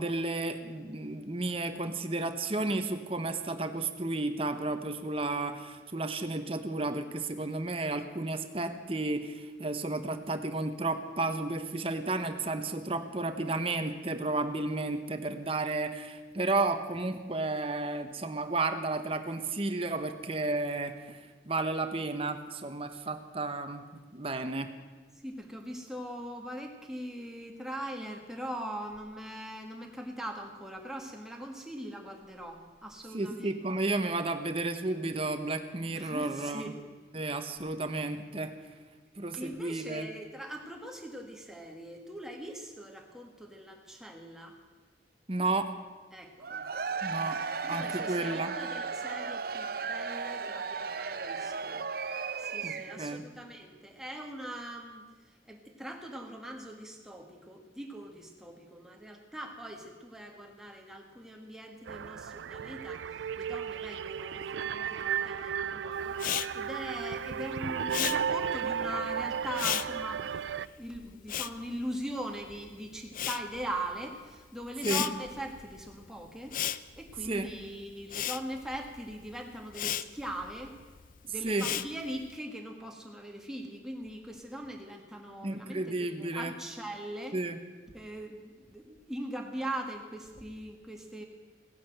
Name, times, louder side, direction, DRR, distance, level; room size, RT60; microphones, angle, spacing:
voice 1, 0.0-24.7 33.1-36.7 37.1-38.5 39.2-40.1 45.3-45.7 47.0-47.4 47.7-48.5 52.6-53.2 74.8-75.0 77.2-77.5 81.4-81.7 85.4-86.5 87.3-87.6, right 2 dB, 30° right, 8 dB, 1.0 m, -32 dB
voice 2, 25.2-33.8 35.9-36.7 39.3-44.6 46.1-46.7 47.6-51.8 52.4-55.0 55.5-63.1 63.4-80.8 81.3-87.4 87.9-91.2, right 1 dB, 5° right, 2 dB, 1.7 m, -41 dB
Cheering / Crowd, 46.4-53.1, right 5 dB, 55° right, 0.7 m, -35 dB
sound 1, 61.9-70.7, right 7 dB, 85° right, 0.4 m, -34 dB
Respiratory sounds, 66.1-72.6 72.9-82.3, left 11 dB, 50° left, 0.5 m, -36 dB
16.5 x 10.5 x 7.9 m, 1.4 s
head